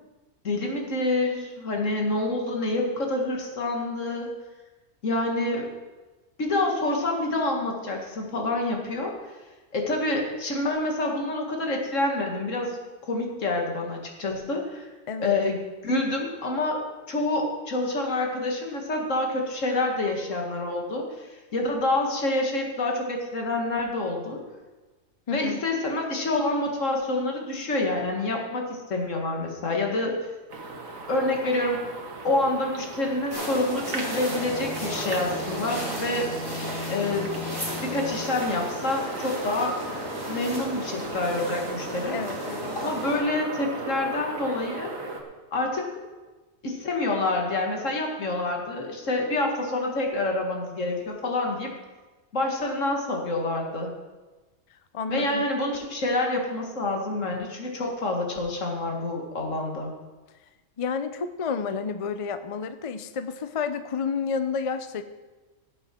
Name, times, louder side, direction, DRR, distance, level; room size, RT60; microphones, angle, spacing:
voice 1, 0.4-4.3 5.0-5.7 6.4-9.1 9.7-12.8 13.1-14.9 15.2-24.4 25.3-30.2 31.1-31.8 32.2-36.3 36.9-37.3 37.8-39.8 40.3-42.2 42.8-44.9 45.5-46.0 46.6-51.7 52.3-53.9 55.1-59.9, left 2 dB, 70° left, 1 dB, 2.1 m, -27 dB
voice 2, 25.3-25.6 42.1-42.7 54.9-55.5 60.8-65.0, left 5 dB, 50° left, 11 dB, 0.4 m, -30 dB
sound 1, 30.5-45.2, right 3 dB, 80° right, 1.8 m, -37 dB
sound 2, 33.3-43.2, equal, 15° right, 3.3 m, -35 dB
Bowed string instrument, 34.1-39.0, left 2 dB, 5° left, 1.0 m, -39 dB
17.0 x 7.7 x 4.4 m, 1.2 s
omnidirectional pair, 1.4 m